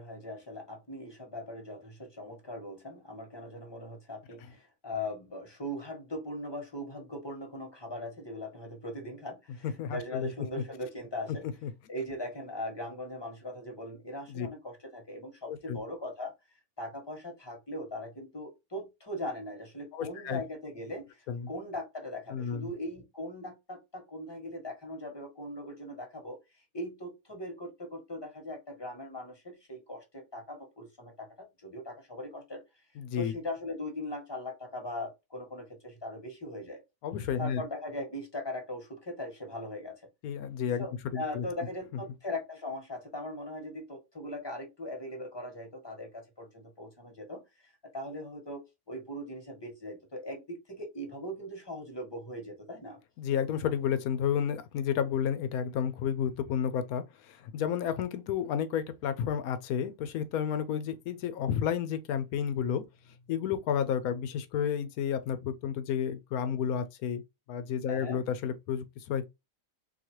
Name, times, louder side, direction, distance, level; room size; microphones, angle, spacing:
voice 1, 0.0-11.4 11.9-16.3 16.8-26.4 26.7-32.6 33.2-36.8 37.4-40.1 40.8-48.6 48.9-53.0 67.9-68.2, left 1 dB, 20° left, 1.2 m, -40 dB
voice 2, 9.6-10.3 10.6-10.7 11.6-11.7 14.3-14.5 15.5-15.8 19.9-20.4 21.3-21.5 22.3-22.7 33.0-33.3 37.0-37.6 40.2-40.9 41.1-41.5 53.2-62.8 63.3-67.2 67.5-69.2, left 8 dB, 85° left, 1.1 m, -31 dB
4.0 x 2.7 x 2.9 m
omnidirectional pair, 1.5 m